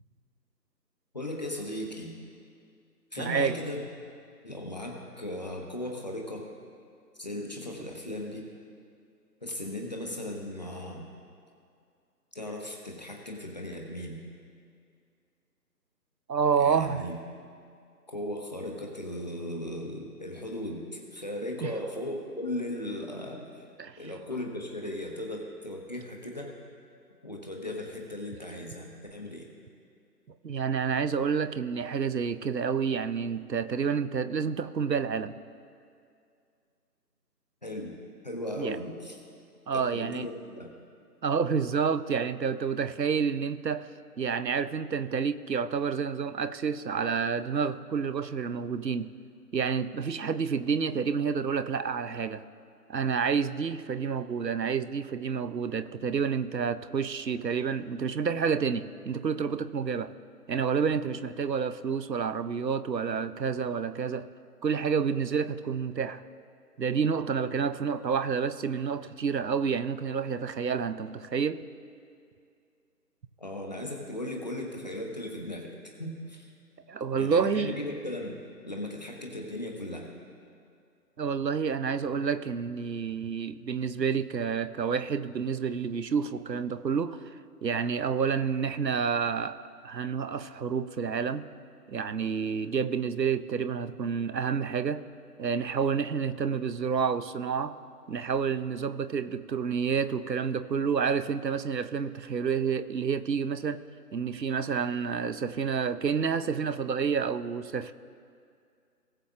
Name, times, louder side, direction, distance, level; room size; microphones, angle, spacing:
voice 1, 1.1-2.1 3.1-3.8 4.4-6.5 7.2-8.4 9.4-11.0 12.3-14.2 16.6-17.1 18.1-23.7 24.0-26.6 27.2-29.5 37.6-38.0 38.2-39.2 39.7-40.7 73.4-75.7 76.0-76.5 77.1-78.4 78.6-80.1, left 1 dB, 25° left, 1.0 m, -37 dB
voice 2, 3.2-3.6 16.3-17.1 21.6-21.7 23.8-24.0 30.4-35.3 38.6-38.8 39.7-40.3 41.2-43.9 44.2-49.1 49.5-52.4 52.9-60.1 60.5-64.3 64.6-66.2 66.8-71.6 76.9-77.7 81.2-87.2 87.6-91.5 91.9-95.0 95.4-97.8 98.1-103.8 104.1-107.9, right 6 dB, 90° right, 0.7 m, -29 dB
19.5 x 7.5 x 2.5 m
figure-of-eight pair, 160°, 48 cm